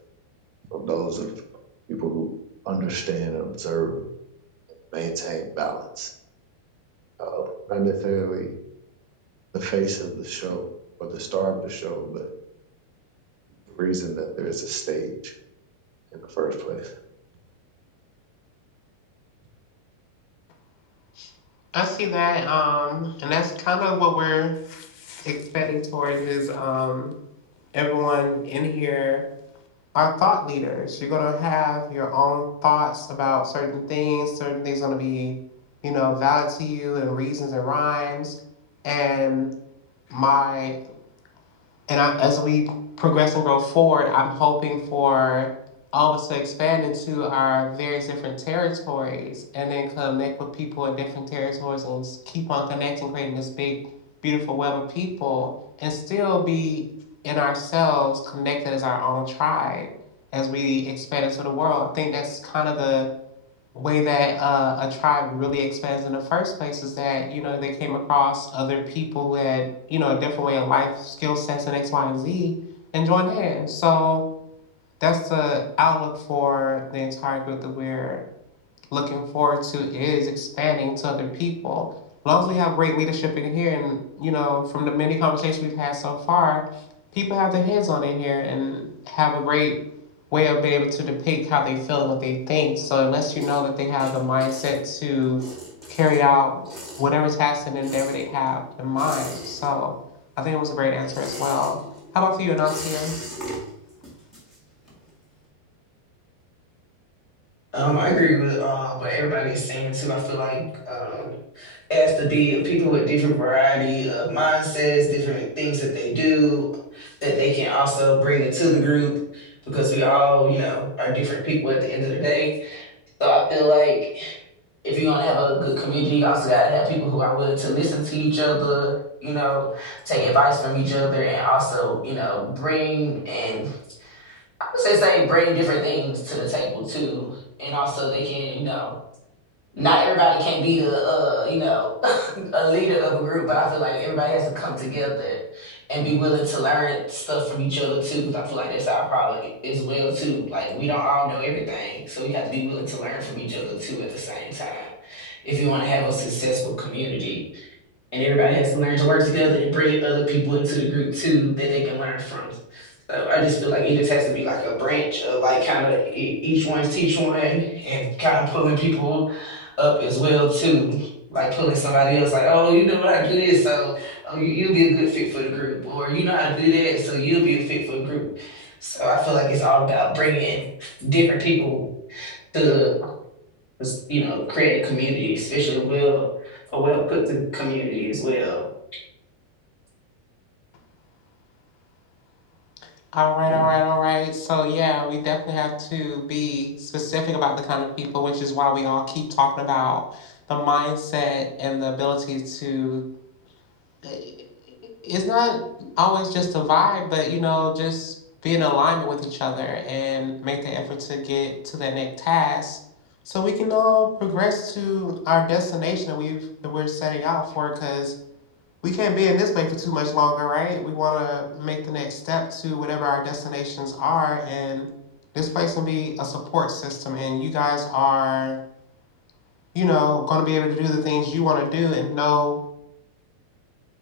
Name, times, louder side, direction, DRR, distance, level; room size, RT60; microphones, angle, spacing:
voice 1, 0.7-1.4 1.9-2.4 2.7-4.0 4.9-6.1 7.2-8.5 9.5-10.6 11.0-12.3 13.7-15.3 16.1-17.0, right 5 dB, 80° right, 4 dB, 2.6 m, -28 dB
voice 2, 21.7-27.1 27.7-29.2 29.9-35.4 35.8-38.3 38.8-39.5 40.1-40.8 41.9-45.5 45.9-53.8 54.2-55.5 55.8-56.8 57.2-59.9 60.3-63.1 63.8-72.5 72.9-74.3 75.0-78.2 78.9-81.9 82.3-86.6 87.1-89.8 90.3-95.4 95.9-96.7 97.0-100.0 100.4-101.8 102.1-103.1 193.1-203.1 204.0-204.3 205.0-208.1 208.4-212.8 213.3-218.1 218.8-224.9 225.4-228.6 229.8-232.7, left 6 dB, 80° left, 4 dB, 2.8 m, -23 dB
sound 1, 91.0-92.6 92.9-100.1 100.4-105.1, equal, ahead, 0.7 m, -38 dB
voice 3, 107.7-116.6 116.9-122.9 123.2-124.3 124.8-134.4 134.7-138.9 139.8-157.7 158.1-183.1 183.8-188.6 193.5-193.6, equal, 45° left, -6 dB, 1.3 m, -22 dB
7.4 x 3.1 x 4.7 m, 0.78 s
omnidirectional pair, 4.6 m